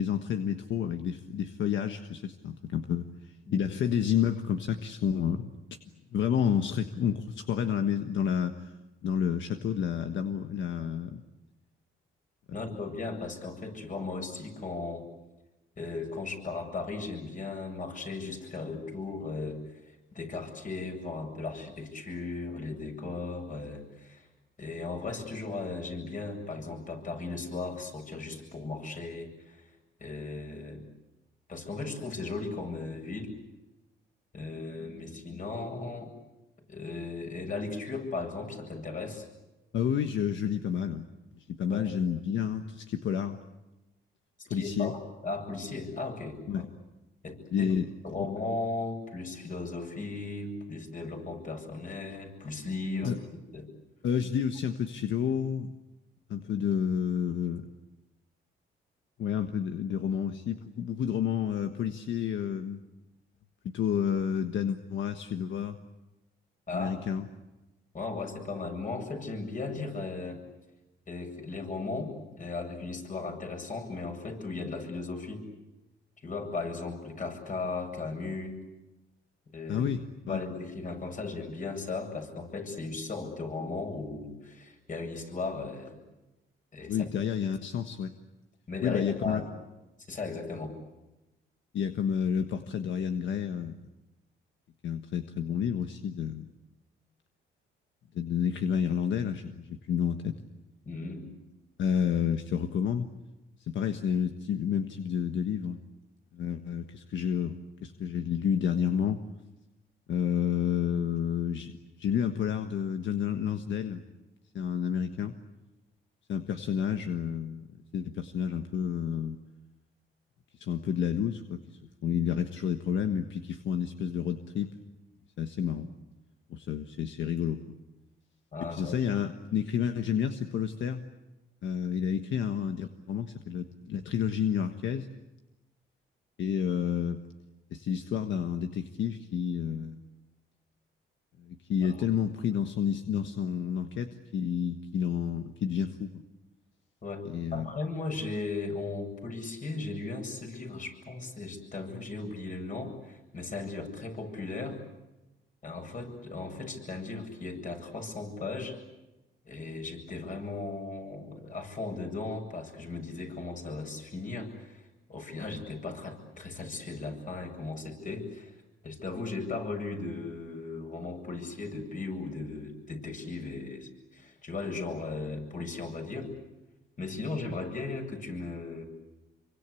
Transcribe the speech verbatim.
des entrées de métro avec des, des feuillages, tu sais, c'est un truc un peu. Il a fait des immeubles comme ça qui sont euh, qui, vraiment, on, serait, on se croirait dans, la, dans, la, dans le château de la. De la Non, je vois bien parce qu'en fait, tu vois, moi aussi, quand, euh, quand je pars à Paris, j'aime bien marcher, juste faire le tour euh, des quartiers, voir un peu l'architecture, les décors. euh, et en vrai, c'est toujours, euh, j'aime bien, par exemple, à Paris le soir, sortir juste pour marcher. euh, parce qu'en fait, je trouve que c'est joli comme euh, ville. Euh, mais sinon, euh, et la lecture, par exemple, ça t'intéresse? Ah oui, je, je lis pas mal. Je lis pas mal, j'aime bien tout ce qui est polar, Ce qui est policier. pas. Ah, policier. Ah, ok. Ouais. Et t'es Les, roman, plus philosophie, plus développement personnel, plus livre. euh, je lis aussi un peu de philo, un peu de. Ouais, un peu de- des romans aussi. Beaucoup, beaucoup de romans euh, policiers, euh, plutôt euh, danois, suédois, Ah, américains. ouais, ouais, c'est pas mal. Moi, en fait, j'aime bien lire euh, euh, les romans euh, avec une histoire intéressante, mais en fait, où il y a de la philosophie. Tu vois, par exemple, Kafka, Camus, Ah euh, oui, ouais. voilà, les écrivains comme ça, j'aime bien ça parce qu'en fait, c'est une sorte de roman où il y a une histoire euh, et ça. Oui, derrière, il y a un sens, ouais. Mais Oui, bah, il y derrière, a comme le, ah, c'est ça exactement. il y a comme euh, le portrait de Dorian Gray, euh, qui est un très très bon livre aussi de, de- d'un écrivain irlandais, là, j'ai j'ai plus le nom en tête. Mhm. Euh, je te recommande. C'est pareil, c'est le type- même type de, de livre. Euh, euh, qu'est-ce que je, qu'est-ce que j'ai lu dernièrement? Euh, j'ai j'ai lu un polar de John Lansdale. C'est un Américain. C'est un personnage. euh, c'est des personnages un peu euh, qui sont un peu de la loose, quoi, qui se font, il arrive toujours des problèmes et puis qui font un espèce de road trip. C'est assez marrant. Bon, ça, c'est c'est rigolo. Et puis Ah, c'est ça, il y a un, un écrivain que j'aime bien, c'est Paul Auster. Euh, il a écrit un, un des romans qui s'appelle la, la trilogie new-yorkaise. Et, euh, et c'est l'histoire d'un détective qui, euh, qui est tellement pris dans son, his- dans son enquête qu'il qu'il en, qu'il devient fou. ouais. Et, euh, Après, moi, j'ai, en policier, j'ai lu un seul livre, je pense, et je t'avoue, j'ai oublié le nom, mais c'est un livre très populaire. Et en fait, en fait, c'était un livre qui était à trois cents pages et j'étais vraiment à fond dedans parce que je me disais comment ça va se finir. Au final, j'étais pas très, très satisfait de la fin et comment c'était. Et je t'avoue, j'ai pas relu de roman policier depuis ou de détective et tu vois le genre euh, policier, on va dire. Mais sinon, j'aimerais bien que tu me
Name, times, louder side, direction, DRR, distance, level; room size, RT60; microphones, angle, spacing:
voice 1, 0.0-5.5 6.1-8.7 9.0-11.2 39.7-41.1 41.3-43.4 44.5-44.9 46.5-46.7 47.5-48.3 53.0-53.2 54.0-55.7 56.3-57.7 59.2-62.8 63.7-65.8 66.7-67.3 79.7-80.4 86.9-88.1 88.8-89.4 91.7-93.7 94.8-96.5 98.1-100.4 101.8-103.1 103.6-105.8 106.3-109.2 110.1-111.7 112.0-114.0 114.5-115.3 116.3-117.6 117.9-119.4 120.5-124.7 125.4-125.9 126.5-127.8 128.7-131.0 131.6-135.1 136.4-137.2 137.7-140.0 141.4-146.2 147.3-147.7, left 8 dB, 70° left, 7 dB, 1.5 m, -30 dB
voice 2, 12.5-15.1 15.8-19.6 19.9-24.3 24.6-29.7 30.0-30.9 31.5-33.3 34.3-36.1 36.7-39.2 41.7-41.9 44.4-46.6 47.2-47.7 48.0-53.1 53.5-53.7 66.7-67.0 67.9-70.4 71.1-75.5 76.2-78.6 79.5-79.9 80.2-86.0 86.7-87.1 88.7-89.4 90.1-90.7 100.8-101.3 128.5-129.0 147.0-147.2 147.5-154.8 155.6-158.8 159.4-164.8 165.1-168.5 168.8-176.3 177.0-178.8, left 3 dB, 40° left, 3 dB, 8.0 m, -37 dB
27.0 x 24.5 x 8.5 m, 1.0 s
cardioid pair, 90°, 20 cm